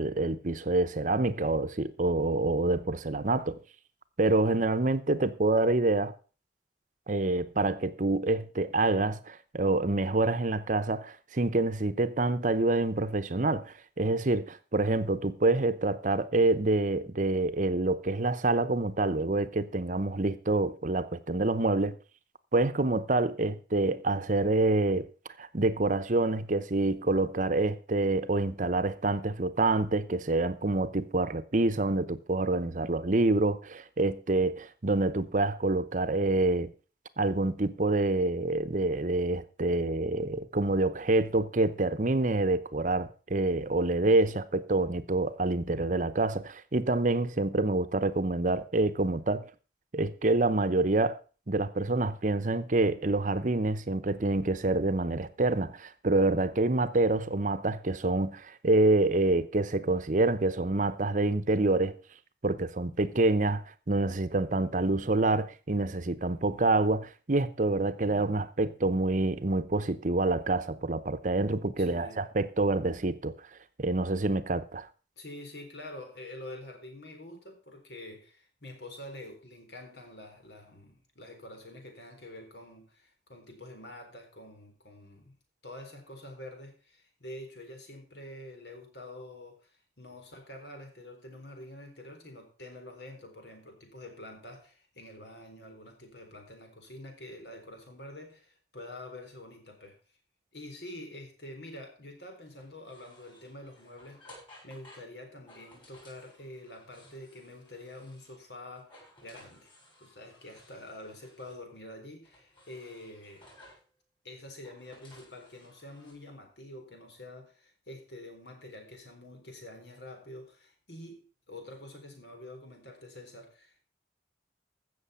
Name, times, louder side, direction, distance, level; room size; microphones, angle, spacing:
voice 1, 0.0-3.6 4.2-6.1 7.1-22.0 22.5-25.1 25.4-36.7 37.2-49.5 49.9-51.2 51.5-61.9 62.4-73.3 73.8-74.9, right 2 dB, 45° right, 0.8 m, -27 dB
voice 2, 71.8-72.3 75.2-85.4 85.6-100.0 100.5-113.5 114.2-123.8, left 1 dB, 75° left, 4.2 m, -47 dB
sound 1, 102.5-108.5 108.8-111.6 112.2-113.9 114.4-116.1, left 1 dB, 25° left, 7.6 m, -57 dB
15.5 x 6.8 x 5.6 m
head